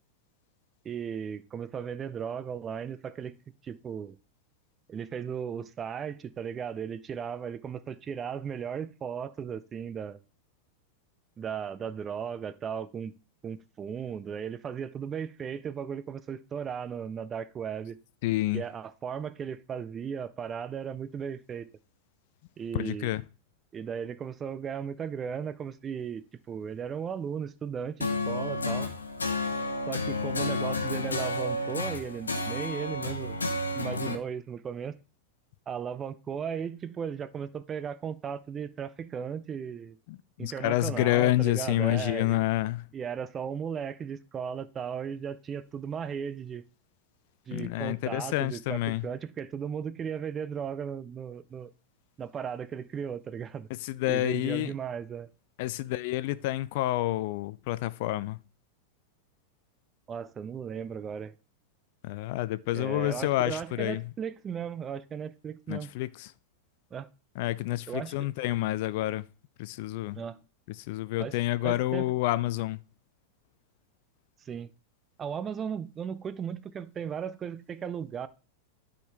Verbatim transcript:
e começou a vender droga online, só que ele, tipo, ele fez o, o site, tá ligado? Ele tirava, ele começou a tirar as melhores fotos, assim, da, da, da droga, tal, com, com fundo, aí ele fazia tudo bem feito e o bagulho começou a estourar no, na Dark Web. E Sim, a, a forma que ele fazia a parada era muito bem feita. pode E, crer. e daí ele começou a ganhar muita grana, como se, tipo, ele era um aluno, estudante de escola e tal. Só que como o negócio dele alavancou, e ele nem ele mesmo imaginou isso no começo, alavancou aí, tipo, ele já começou a pegar contato de traficante Os caras internacional, tá grandes, assim, ligado? É, e, imagina. e era só um moleque de escola e tal, e já tinha tudo uma rede de, de É é contato de interessante também. traficante, porque todo mundo queria vender droga no, no- no- na parada que ele criou, tá ligado? Esse E vendia daí, demais, né? esse daí ele tá em qual plataforma? Nossa, eu não lembro agora. Ah, depois eu vou É, ver eu se eu acho que, eu acho acho por que é aí. Netflix mesmo, eu acho que é Netflix mesmo. Netflix? É, É, que eu Netflix acho eu não que. tenho mais agora. Preciso, Ah, preciso ver. Eu faz, tenho faz agora tempo. o Amazon. Sim. A Amazon eu não, eu não curto muito porque tem várias coisas que tem que alugar.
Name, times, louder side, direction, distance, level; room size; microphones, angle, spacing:
voice 1, 0.8-3.4 3.6-4.2 4.9-10.2 11.4-13.1 13.4-18.0 18.5-21.7 22.6-23.2 23.7-28.9 29.9-33.4 33.7-35.0 35.7-40.0 40.4-42.5 42.9-46.6 47.5-51.7 52.2-53.7 54.1-55.3 60.1-61.4 62.7-65.9 66.9-67.1 67.9-68.3 70.2-70.4 71.2-71.4 71.6-72.1 74.4-74.7 75.2-78.3, right 7 dB, 25° right, 0.5 m, -36 dB
voice 2, 18.2-18.6 22.7-23.2 40.1-42.8 47.5-49.0 54.0-54.7 55.6-58.4 62.0-64.0 65.7-66.1 67.4-67.9 68.1-69.2 69.6-70.2 70.9-72.8, left 16 dB, 50° left, 0.3 m, -28 dB
sound 1, 28.0-34.2, left 2 dB, 75° left, 0.9 m, -31 dB
11.5 x 3.9 x 3.4 m
figure-of-eight pair, 90°, 0 cm